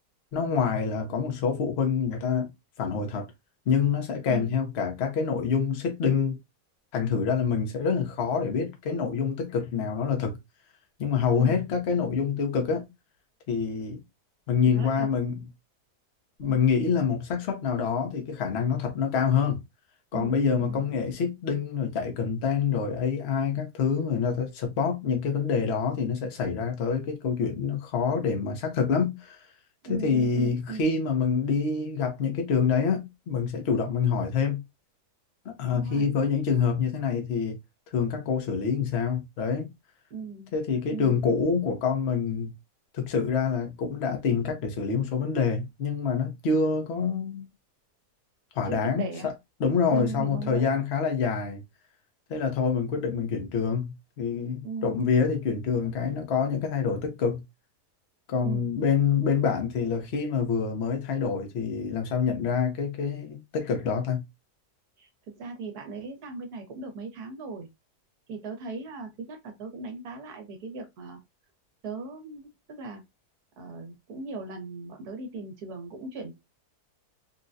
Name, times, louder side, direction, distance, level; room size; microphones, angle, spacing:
voice 1, 0.3-2.5 2.8-3.3 3.7-6.4 6.9-10.4 11.0-12.9 13.5-14.0 14.5-15.4 16.4-19.6 20.1-29.4 29.9-34.6 35.4-37.6 37.9-39.7 40.5-42.5 42.9-47.5 48.5-49.1 49.6-51.6 52.3-57.4 58.3-64.2, left 6 dB, 50° left, 1.0 m, -26 dB
voice 2, 14.7-15.1 16.4-16.6 20.1-20.9 29.8-30.8 35.7-36.1 40.1-40.5 40.9-41.2 48.6-49.3 49.9-50.7 54.6-54.9 58.4-58.7 65.0-65.1 65.4-67.7 68.3-71.2 71.8-73.0 73.6-76.3, right 4 dB, 70° right, 1.4 m, -38 dB
3.9 x 2.2 x 2.5 m
omnidirectional pair, 1.7 m